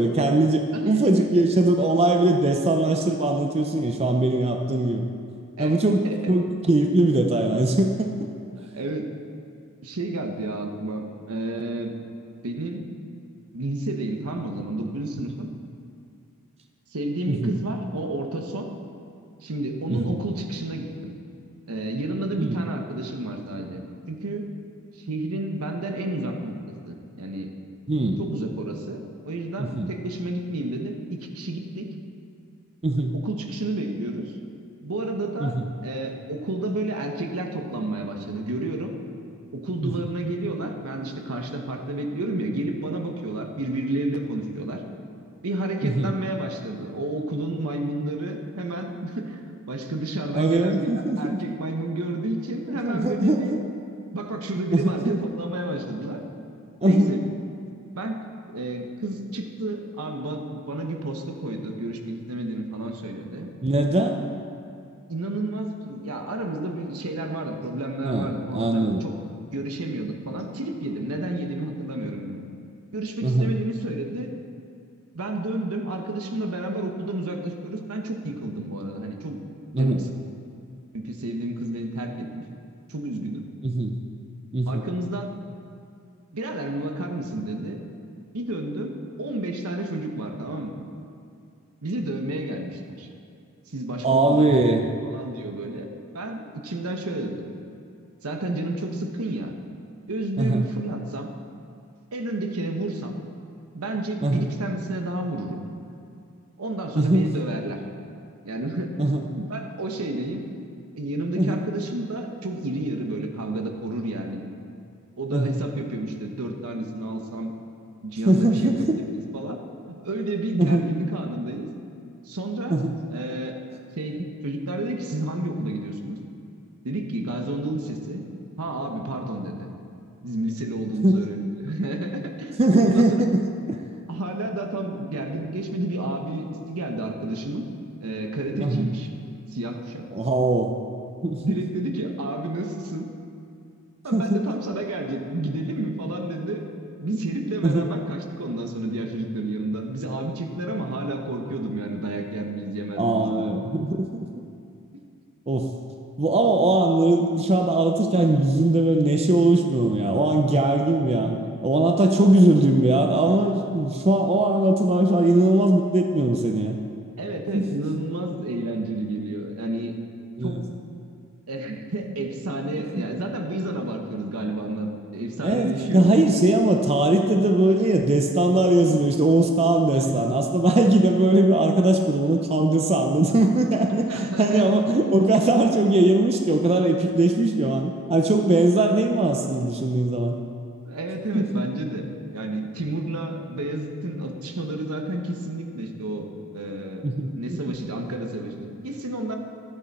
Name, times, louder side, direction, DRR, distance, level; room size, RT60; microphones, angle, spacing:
voice 1, 0.0-5.0 5.6-8.1 17.3-17.5 19.9-20.2 22.4-22.6 27.9-28.2 29.6-29.9 32.8-33.1 35.4-35.7 39.8-39.9 45.8-46.1 50.3-51.4 52.8-53.6 54.7-55.2 56.8-57.1 63.6-64.3 68.0-69.0 73.2-73.5 79.7-80.0 83.6-84.0 84.5-84.8 94.0-94.9 100.4-100.6 104.2-104.4 107.0-107.3 109.0-109.2 111.4-111.6 115.3-115.6 118.3-119.0 120.6-120.8 122.7-122.9 131.0-131.2 132.6-133.4 133.7-133.8 138.6-138.8 140.1-140.8 141.2-141.4 144.1-144.4 147.6-147.9 153.0-154.3 155.5-155.7 156.2-166.8 167.5-167.7 170.4-170.5 173.0-173.1 175.4-190.4 191.3-191.6 197.0-197.6, right 2 dB, 30° right, 4 dB, 0.5 m, -20 dB
voice 2, 0.7-1.3 5.6-5.8 6.0-6.3 8.6-9.1 9.8-11.9 12.3-12.8 13.5-15.5 16.9-18.7 19.4-21.1 21.7-24.4 25.0-26.5 26.9-27.5 28.2-31.9 33.1-34.4 34.8-38.9 39.5-44.8 45.4-50.9 51.2-53.5 54.1-56.2 56.8-57.2 57.9-58.2 58.5-63.5 65.1-69.2 69.5-72.4 72.9-74.3 75.1-79.4 79.8-80.1 80.9-82.4 82.9-83.5 84.7-85.3 86.3-87.8 88.3-90.8 91.8-93.1 93.7-94.7 95.1-95.9 96.1-97.5 98.2-99.5 100.1-101.3 102.1-103.2 103.7-105.6 106.6-107.8 108.4-109.0 109.3-110.5 111.0-114.4 115.2-117.5 118.0-119.6 119.9-121.7 122.3-122.8 123.1-123.6 124.0-126.2 126.8-128.2 128.6-129.7 130.2-132.5 132.8-133.2 134.1-137.7 138.0-139.1 139.5-140.0 141.4-143.1 144.0-146.6 147.0-153.4 161.2-161.5 162.1-162.3 167.2-169.9 170.4-170.7 171.5-176.2 179.9-180.3 184.1-184.6 187.6-187.7 190.9-192.1 192.3-196.3 196.5-197.0 197.3-199.4, right 2 dB, 85° right, 4 dB, 1.1 m, -30 dB
13.0 x 8.8 x 4.2 m, 2.5 s
head